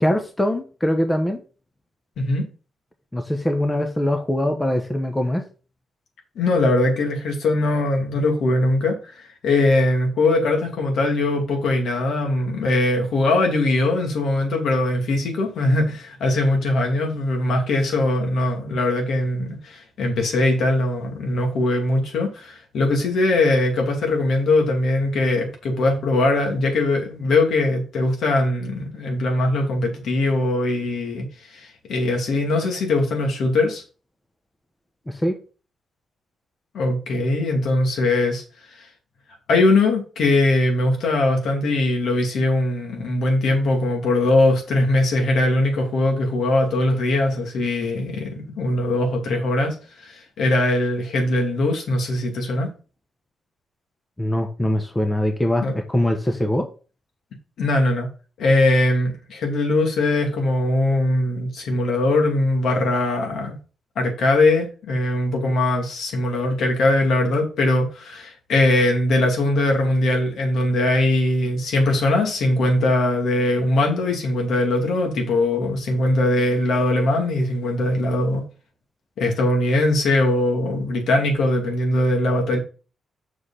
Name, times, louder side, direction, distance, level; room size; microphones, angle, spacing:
voice 1, 0.0-1.4 3.1-5.5 35.1-35.4 54.2-56.7, left 1 dB, 10° left, 1.0 m, -22 dB
voice 2, 2.2-2.5 6.4-33.8 36.7-38.4 38.7-38.9 39.5-52.7 55.6-55.7 57.6-58.1 58.4-63.6 64.0-78.4 79.2-82.6, left 2 dB, 75° left, 2.6 m, -21 dB
6.4 x 4.8 x 5.6 m
cardioid pair, 130°, 0 cm